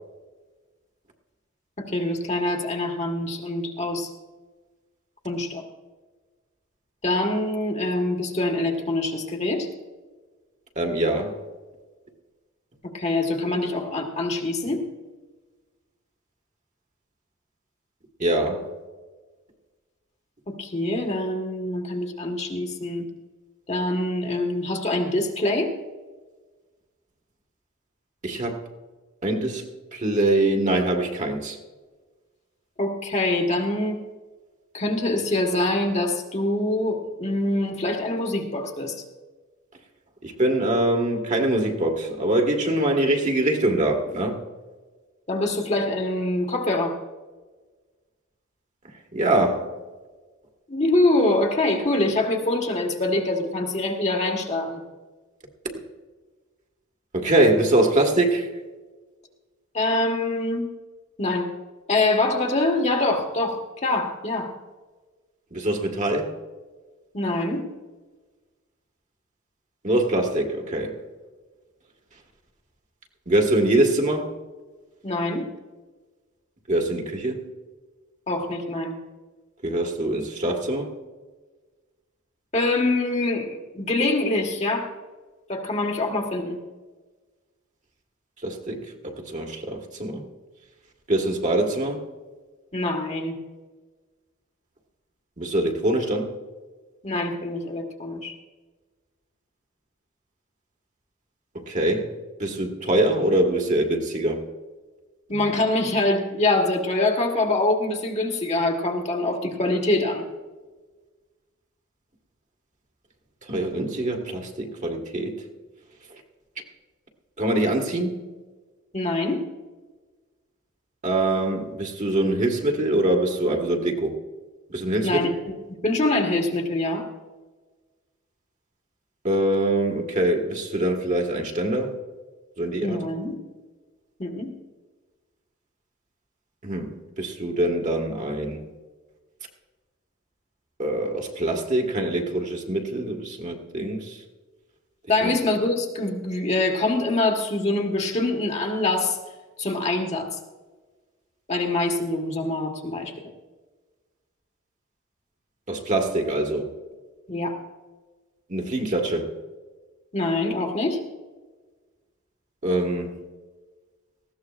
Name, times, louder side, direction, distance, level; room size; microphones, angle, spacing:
voice 1, 1.8-4.1 5.2-5.6 7.0-9.7 12.8-14.8 20.5-23.1 23.7-25.7 32.8-34.0 34.7-39.0 45.3-46.9 50.7-54.8 59.7-60.7 61.2-61.5 61.9-64.5 67.1-67.7 75.0-75.5 78.3-79.0 82.5-84.9 85.5-86.6 92.7-93.3 97.0-98.3 105.3-110.3 118.9-119.4 125.0-125.3 125.7-127.1 132.8-133.4 134.2-134.5 145.1-149.2 149.6-150.3 151.5-153.1 157.3-157.5 160.1-161.0, left 2 dB, 35° left, 1.5 m, -24 dB
voice 2, 10.8-11.4 18.2-18.7 28.2-28.6 29.2-31.6 40.2-44.4 49.1-49.7 57.1-58.5 65.5-66.4 69.8-71.0 73.3-74.4 76.7-77.4 79.6-81.0 88.4-90.2 91.1-92.1 95.4-96.4 101.5-102.1 102.4-104.4 105.3-105.5 113.4-115.4 117.4-118.2 121.0-124.1 124.7-125.3 129.2-132.0 132.6-133.0 136.6-138.7 140.8-144.2 145.2-145.3 155.7-156.7 158.5-159.4 162.6-163.2, right 1 dB, 35° right, 1.7 m, -24 dB
19.0 x 15.5 x 2.5 m
head